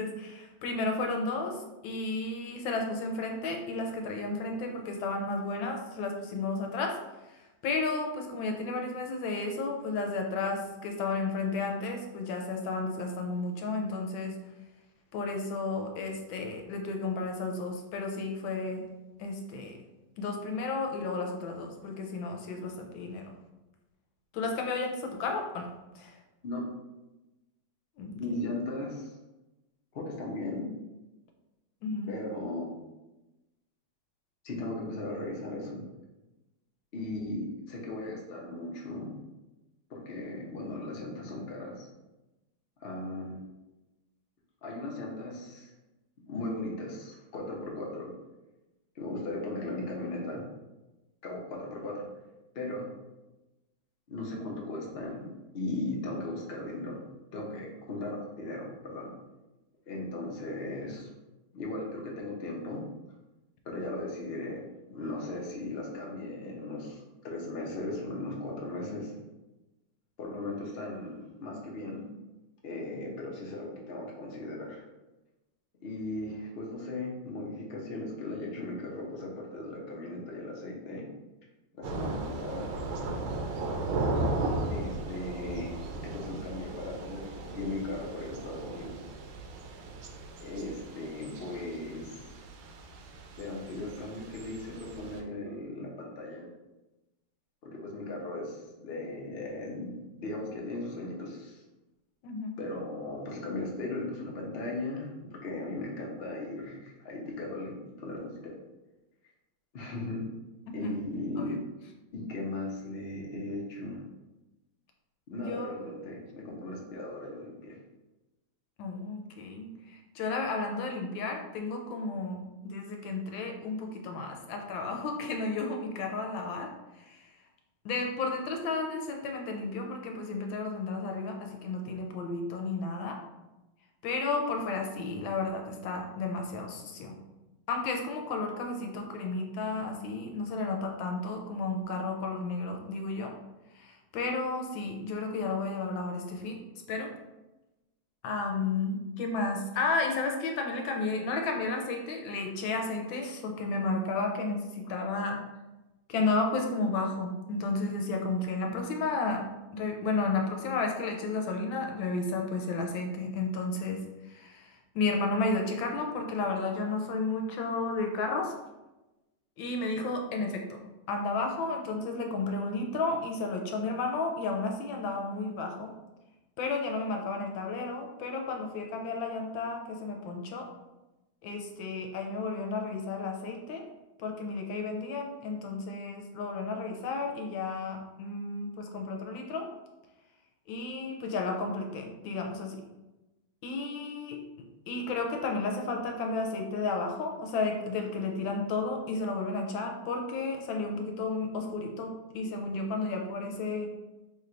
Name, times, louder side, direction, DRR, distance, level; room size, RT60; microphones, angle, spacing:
voice 1, 0.0-6.9 7.3-14.3 15.1-18.8 19.2-19.8 20.2-23.2 24.3-26.2 28.0-28.2 31.8-32.1 102.2-102.6 110.7-110.9 111.4-111.6 115.4-115.7 118.8-126.7 127.0-127.3 127.8-133.2 134.0-137.2 137.7-143.3 143.7-146.6 146.9-147.1 148.2-155.4 156.1-159.4 159.7-164.0 164.3-168.5 169.6-170.8 171.1-175.9 176.6-180.7 181.4-183.8 184.2-189.7 190.7-192.8 193.6-194.4 194.9-203.9, left 3 dB, 85° left, 3 dB, 1.4 m, -32 dB
voice 2, 28.2-29.1 29.9-30.7 32.1-32.7 34.4-35.8 36.9-39.1 39.9-41.9 42.8-43.4 44.6-45.7 46.3-48.1 48.9-50.4 51.2-52.1 52.5-52.9 54.1-57.0 57.3-59.1 59.9-61.1 61.5-62.8 63.6-64.6 64.9-69.1 70.2-72.0 72.6-74.8 75.8-81.0 81.7-82.7 84.7-85.7 86.0-89.0 90.4-92.1 93.4-96.5 97.6-101.6 102.6-108.5 109.7-110.2 110.7-111.6 112.1-114.0 115.3-117.8, left 2 dB, 50° left, -2 dB, 0.7 m, -37 dB
Thunder / Rain, 81.8-95.2, right 2 dB, 80° right, 1.3 m, -36 dB
3.4 x 2.5 x 4.3 m, 1.0 s
omnidirectional pair, 2.1 m